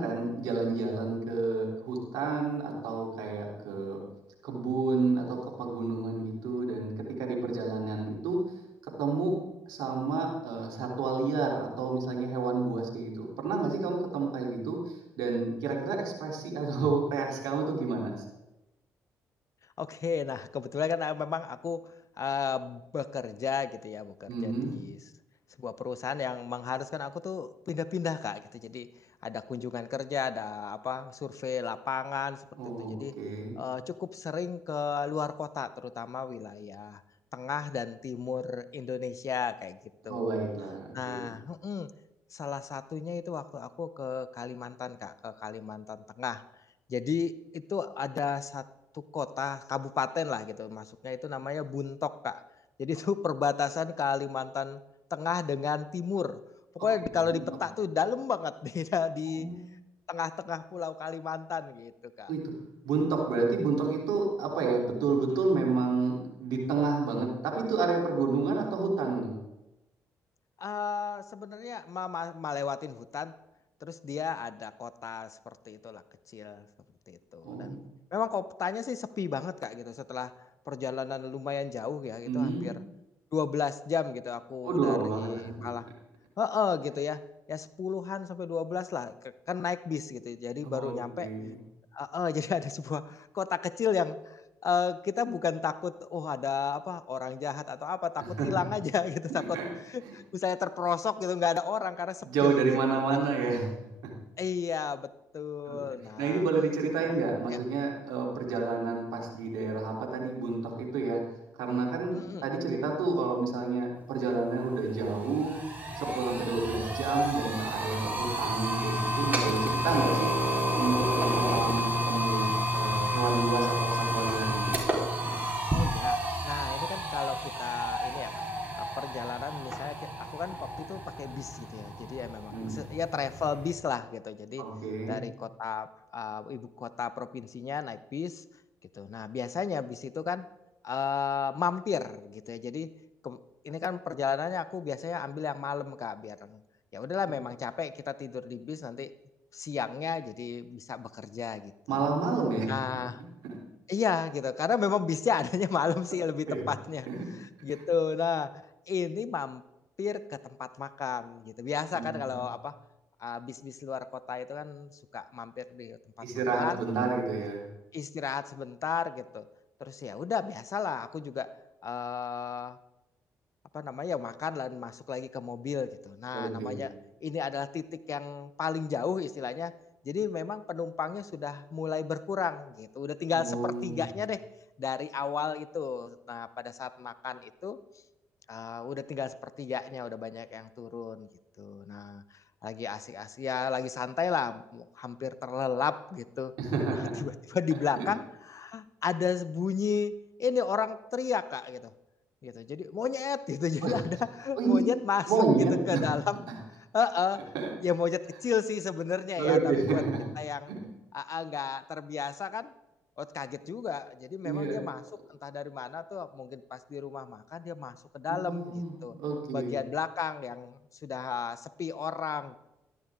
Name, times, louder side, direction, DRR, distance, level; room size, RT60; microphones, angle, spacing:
voice 1, 0.0-4.0 4.4-6.9 7.2-8.4 9.0-9.3 9.7-18.2 24.3-24.7 32.6-33.6 40.1-41.3 57.3-57.4 59.4-59.6 62.3-62.4 62.9-69.3 77.4-77.8 82.3-82.7 84.6-85.7 90.6-91.5 98.4-98.5 99.5-99.7 100.0-100.2 102.2-104.1 105.7-105.8 106.2-111.2 111.6-115.6 116.0-120.3 120.8-124.7 132.5-132.8 134.6-135.2 151.9-152.7 156.5-156.6 157.1-157.3 161.9-162.4 166.2-167.6 176.3-176.8 183.4-184.0 196.6-197.1 198.0-198.1 203.8-203.9 204.6-204.8 205.3-206.0 207.5-207.7 209.4-210.2 210.7-210.8 214.4-214.8 218.3-218.9 219.2-219.7, right 4 dB, 80° right, -1 dB, 3.5 m, -30 dB
voice 2, 19.8-25.0 25.6-28.9 29.2-33.1 33.6-37.0 37.3-39.8 40.0-40.4 40.9-41.9 42.3-46.4 46.9-48.7 48.9-52.4 52.8-54.8 55.1-56.4 56.7-59.5 60.1-62.3 70.6-73.4 73.8-76.0 76.3-76.7 77.1-77.8 78.1-80.3 80.7-82.8 83.3-85.9 86.4-89.1 89.5-91.3 91.9-102.8 103.1-103.2 104.4-106.4 107.5-107.6 112.1-112.4 125.7-128.4 128.7-134.7 135.1-138.4 138.9-140.5 140.8-142.9 143.2-143.4 143.6-146.6 146.9-149.1 149.5-152.0 152.7-153.2 153.9-159.6 160.0-162.8 163.2-166.3 166.6-166.8 167.9-169.4 169.8-171.6 171.8-172.8 173.7-176.9 177.2-179.8 180.0-184.4 184.8-187.8 188.5-191.3 191.6-192.2 192.6-196.5 196.9-201.9 202.4-205.3 205.6-206.4 206.9-207.5 207.8-210.0 210.4-210.7 211.1-212.7 213.2-215.0 215.3-219.2 219.5-222.6, left 6 dB, 50° left, 16 dB, 0.7 m, -33 dB
sound 1, 114.3-114.4 114.7-133.7, equal, 25° right, 4.2 m, -31 dB
13.5 x 12.0 x 3.7 m, 0.94 s
supercardioid pair, 55°, 7 cm